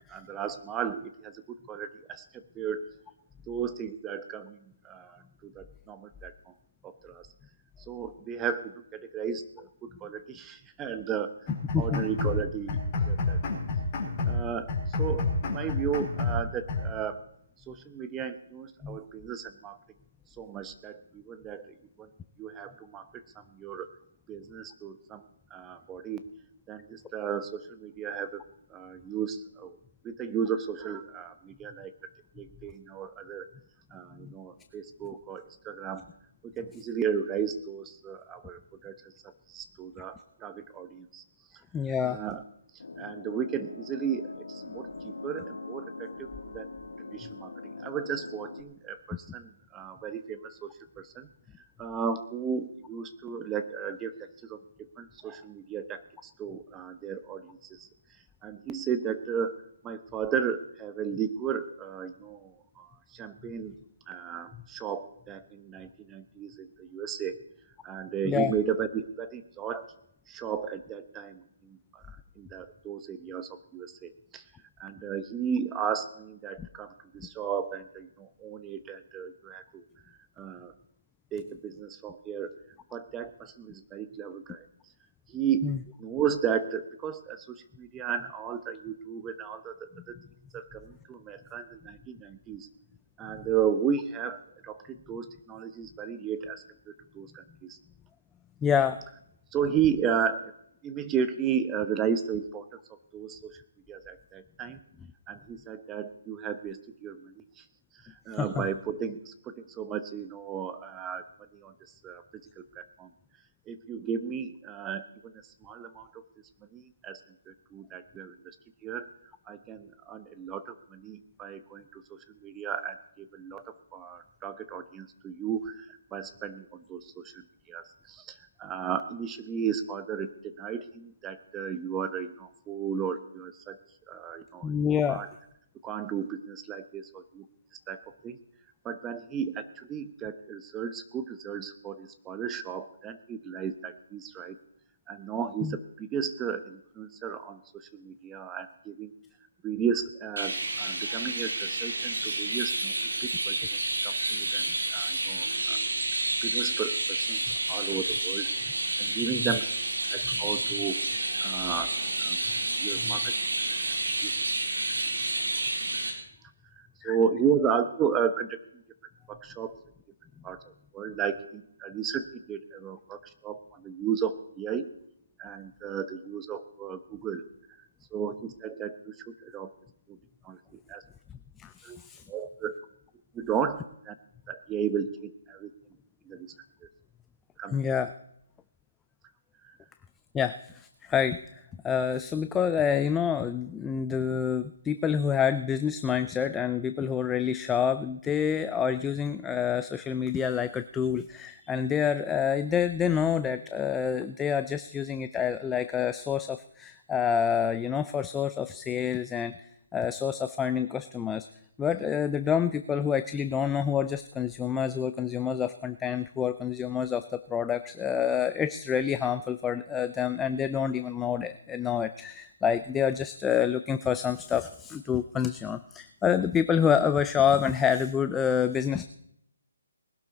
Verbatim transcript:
and the Ras Mal, it has a good quality as compared to those things that coming uh, to the normal platform of the Ras. So they have you know categorized the good quality and the ordinary quality into their platform. Uh, so my view uh, that uh, social media influenced our business and marketing so much that even that even you have to market some your business to some uh, body, then this uh, social media have uh, used uh, with the use of social uh, media like uh, LinkedIn or other uh, you know Facebook or Instagram, we can easily advertise those uh, our products and services to the target audience. Yeah. uh, and we can easily it's more cheaper and more effective than traditional marketing. I was just watching a person, uh, very famous social person, uh, who used to like uh, give lectures on different social media tactics to uh, their audiences, and he said that uh, my father have a liquor uh, you know uh, champagne uh, shop back in nineteen nineties in the U S A, and uh, he Yeah. made a very very large shop at that time in uh, in the those areas of U S A. And uh, he asked me that come to this shop and uh, you know own it, and uh, you have to uh, take a business from here. But that person is very clever guy. He Mm. knows that uh, because uh, social media and all the YouTube and all the, the other things are coming to America in the nineteen nineties, and uh, we have adopted those technologies very late as compared to those countries. Yeah. So he uh, immediately uh, realized the importance of those social medias at that time, and he said that you have wasted your money uh, by putting putting so much you know uh, money on this uh, physical platform. If you give me uh, even a small amount of this money as compared to that you have invested here, I can earn a lot of money by going to social media and give a lot of uh, target audience to you by spending on those social medias. Uh, initially, his father denied him that uh, you are a you know fool or you are such uh, you know you Yeah. can't you can't do business like this or do this type of thing. But when he actually get results, good results for his father's shop, then he realized that he's right, and now he's the biggest uh, influencer on social media and giving various uh, uh, becoming a consultant to various multi- big multinational companies and uh, you know uh, business per- persons all over the world and giving them that how to uh, um, your market. So he was also uh, conducting different workshops in different parts of the world. Like he uh, recently did a workshop on the use of A I and uh, the use of uh, Google. So he said that you should adopt this new technology as soon as possible. Because uh, if you don't, then the A I will change everything in the recent years coming. Yeah. Yeah, right. Uh, so because uh, you know the people who had business mindset and people who are really sharp, they are using uh, social media like a tool, and they are uh, they they know that uh, they are just using it uh, like a source of uh, you know for source of sales and uh, source of finding customers. But uh, the dumb people who actually don't know, who are just consumers, who are consumers of content, who are consumers of the products, uh, it's really harmful for uh, them, and they don't even know it, know it. Like they are just uh, looking for some stuff to consume. Uh, the people who were sharp and had a good uh, business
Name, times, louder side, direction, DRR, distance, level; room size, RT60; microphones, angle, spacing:
voice 1, 0.1-2.8 3.5-6.5 6.8-7.3 7.9-11.3 11.8-13.4 14.2-17.2 17.7-19.8 20.4-22.1 22.4-23.9 24.3-25.2 25.5-26.3 26.7-28.4 28.7-29.8 30.0-31.9 32.3-33.5 33.9-36.0 36.4-39.1 39.5-41.2 42.0-42.4 43.0-46.7 47.0-50.7 51.0-51.3 51.8-54.6 55.0-57.9 58.4-59.6 59.8-63.7 64.1-67.3 67.8-69.9 70.3-72.0 72.4-74.4 74.8-79.8 80.4-80.7 81.3-82.5 82.9-84.7 85.3-85.7 86.0-90.2 90.5-92.7 93.2-96.6 97.1-97.8 99.5-100.5 100.8-102.6 103.1-103.6 103.9-104.8 105.3-107.6 108.3-111.2 111.5-111.7 112.0-112.2 112.6-113.1 113.7-116.2 116.7-117.2 117.5-118.6 118.8-119.1 119.5-133.8 134.1-134.7 135.1-135.3 135.8-137.4 137.9-138.4 138.8-144.6 145.1-149.1 149.6-152.9 153.2-155.8 156.4-157.4 157.7-158.5 159.0-159.6 160.1-160.9 161.4-161.9 162.2-162.4 162.8-163.4 164.2-164.3 166.8-168.8 169.3-169.8 170.4-170.6 170.9-174.9 175.4-177.4 178.1-179.7 180.1-180.2 180.4-181.0 181.8-182.0 182.3-182.7 183.3-184.1 184.5-185.7 186.2-186.5 187.6-187.8 189.6-189.8, right 7 dB, 15° right, 10 dB, 0.9 m, -34 dB
sound 1, 11.5-12.4 12.7-14.4 14.7-16.4 16.7-16.9, left 3 dB, 25° left, 4.7 m, -29 dB
voice 2, 41.7-42.2 68.2-68.5 76.6-76.7 85.6-85.8 98.6-99.0 108.4-108.6 134.6-135.2 145.6-145.8 167.0-167.2 181.6-182.2 187.7-188.1 190.3-191.4 191.8-209.5 209.9-211.5 211.8-229.0, left 8 dB, 10° left, 9 dB, 0.4 m, -27 dB
sound 2, 42.8-48.6, left 3 dB, 85° left, 2.0 m, -42 dB
Chirp tweet, 150.4-166.1, right 2 dB, 85° right, 3.6 m, -30 dB
20.0 x 11.5 x 4.1 m, 0.76 s
hypercardioid pair, 155°, 0 cm